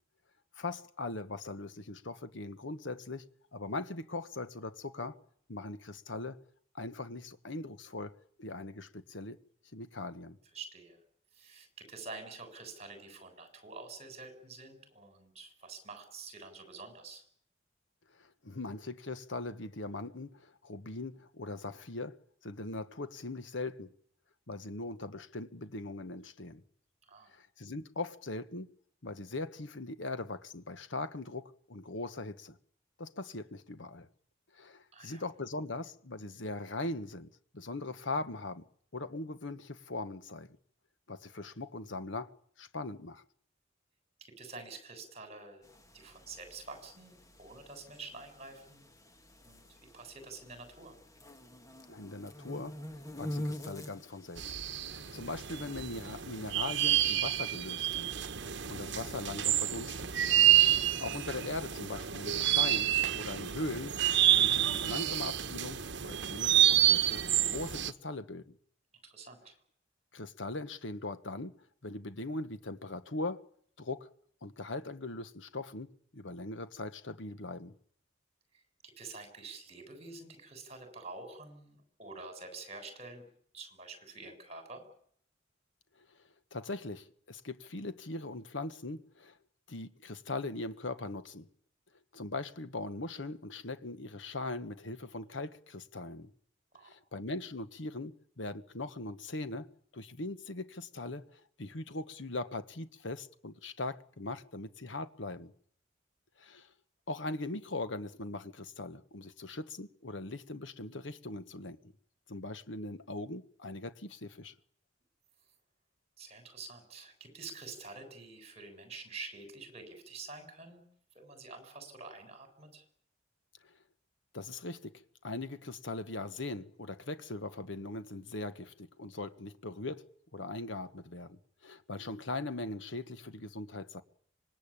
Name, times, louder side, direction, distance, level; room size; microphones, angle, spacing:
voice 1, 0.5-5.2 5.5-6.4 6.7-9.4 9.7-10.4 18.2-22.2 22.4-23.9 24.5-26.6 27.3-28.7 29.0-32.6 33.0-34.1 34.5-38.6 38.9-40.5 41.1-42.3 42.6-43.2 51.9-54.5 54.9-58.1 58.4-60.1 60.7-64.0 64.3-67.2 67.5-68.6 70.1-71.5 71.8-73.4 73.8-74.1 74.4-77.7 86.0-86.2 86.5-89.4 89.7-91.5 92.1-96.3 96.8-99.7 99.9-105.5 106.4-106.7 107.1-111.9 112.3-114.5 123.6-123.8 124.3-130.1 130.3-134.0, left 2 dB, 70° left, 1.4 m, -40 dB
voice 2, 10.5-11.0 11.3-17.2 27.1-27.3 34.9-35.2 44.2-45.7 45.9-48.9 49.4-51.0 69.0-69.6 78.5-78.6 79.0-83.3 83.5-84.9 96.7-96.9 116.2-120.8 121.1-122.8, right 3 dB, 35° right, 7.3 m, -47 dB
sound 1, 45.6-57.6, left 1 dB, 20° left, 1.9 m, -47 dB
sound 2, 54.4-67.9, right 12 dB, 65° right, 1.2 m, -28 dB
25.5 x 21.0 x 8.8 m
head